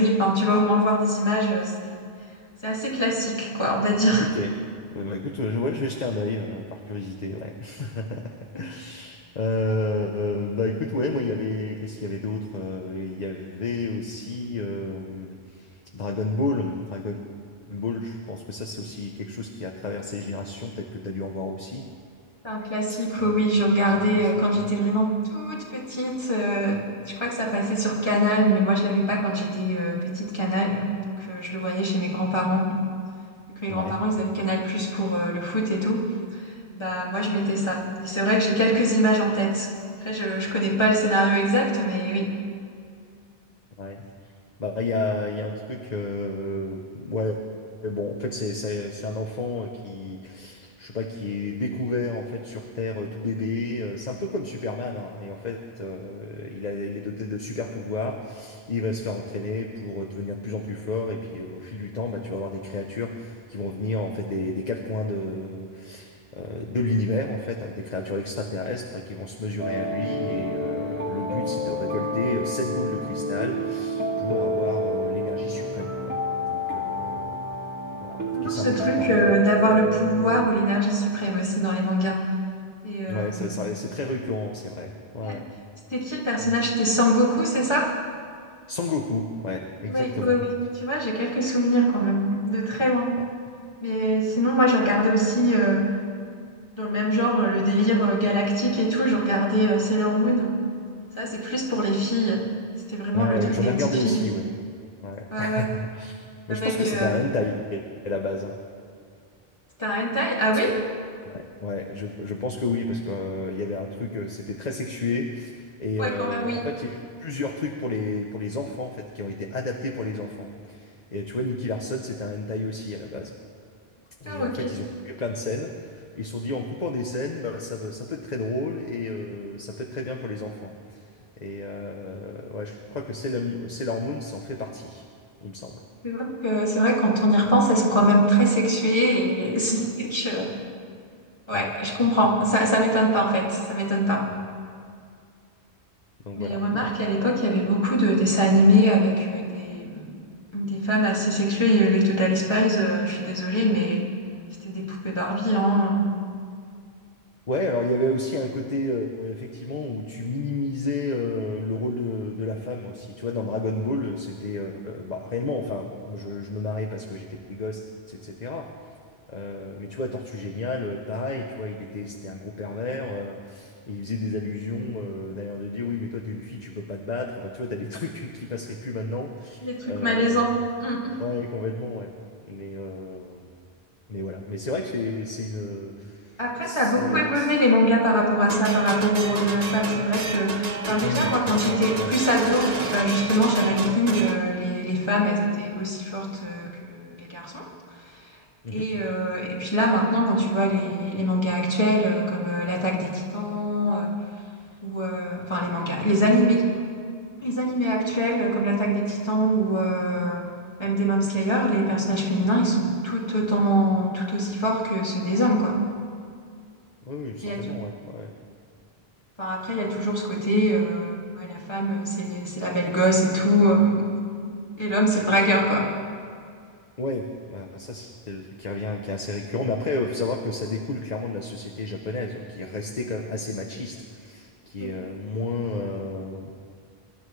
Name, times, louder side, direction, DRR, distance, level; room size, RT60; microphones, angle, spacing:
voice 1, 0.0-2.0 2.6-4.3 22.4-32.9 33.6-36.1 36.7-39.7 40.0-42.4 78.3-82.3 82.8-83.5 85.2-85.3 85.9-87.9 89.9-90.5 90.8-93.1 93.8-95.9 96.8-100.6 101.2-102.5 102.9-104.2 105.3-105.7 106.5-107.2 109.8-110.8 116.0-116.6 124.3-124.7 136.0-140.5 141.5-144.3 146.4-150.2 150.5-154.1 154.6-156.1 179.6-180.5 180.8-181.2 186.4-197.6 198.7-204.1 204.8-206.7 207.4-210.4 210.8-215.7 217.4-217.6 219.4-223.9 224.4-224.5 224.8-225.9 234.8-234.9, equal, 25° left, -4 dB, 2.4 m, -23 dB
voice 2, 4.2-4.5 4.9-17.2 17.7-21.8 23.2-23.4 24.2-24.3 33.7-34.0 43.8-44.0 44.6-47.4 47.8-76.2 76.4-77.3 78.0-79.2 83.1-85.4 86.4-86.7 88.7-90.4 103.1-104.5 105.0-106.2 106.5-108.6 111.2-123.3 124.2-131.0 131.4-135.0 135.4-135.8 141.5-141.7 146.3-146.6 157.5-168.7 169.3-180.6 181.2-182.1 182.5-183.5 184.1-187.5 191.0-192.2 198.6-198.9 217.0-218.3 227.0-236.5, left 2 dB, 45° left, 2 dB, 1.0 m, -31 dB
sound 1, 69.6-80.5, equal, 10° right, 1.9 m, -28 dB
sound 2, 188.5-194.4, right 4 dB, 45° right, 0.8 m, -30 dB
25.0 x 12.5 x 3.2 m, 2.2 s
omnidirectional pair, 1.0 m